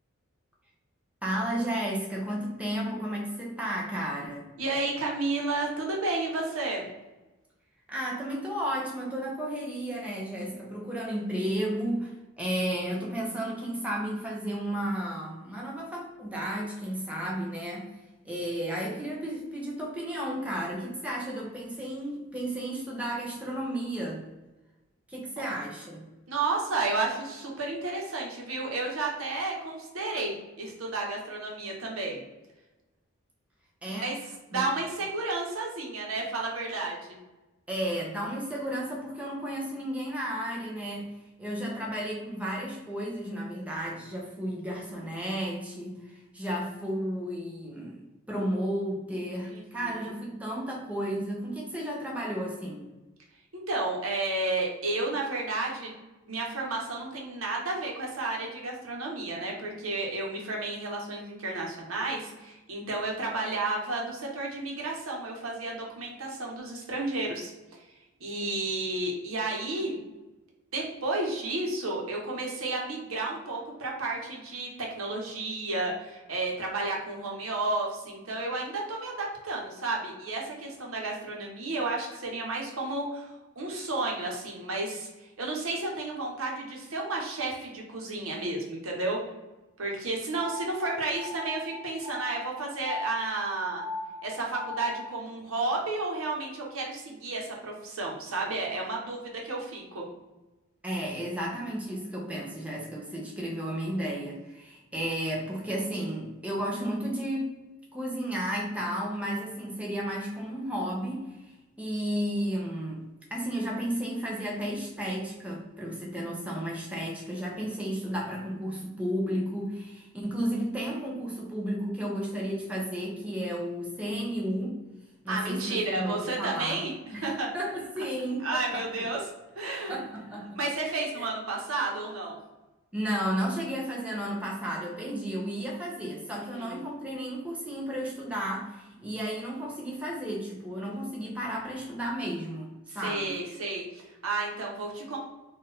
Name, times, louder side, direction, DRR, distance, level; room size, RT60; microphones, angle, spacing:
voice 1, 1.2-4.4 7.9-18.0 18.2-24.2 25.1-26.0 33.8-34.1 34.5-34.6 37.7-52.9 100.8-107.6 107.9-113.0 113.3-124.8 125.2-126.8 127.1-127.3 127.5-129.1 129.9-130.6 131.2-131.3 132.9-142.7 142.9-143.4, equal, 5° right, -3 dB, 0.8 m, -33 dB
voice 2, 4.6-6.8 26.3-32.2 33.9-34.2 34.5-37.2 49.5-50.1 53.7-55.9 56.2-67.5 68.2-70.0 70.7-83.3 83.6-89.2 89.8-93.9 94.2-100.0 125.3-127.5 128.4-129.2 129.6-130.0 130.5-132.4 136.4-136.8 142.9-145.2, right 2 dB, 80° right, -1 dB, 1.1 m, -32 dB
sound 1, 90.3-95.2, left 2 dB, 20° left, 1.5 m, -39 dB
3.8 x 2.6 x 4.2 m, 1.1 s
head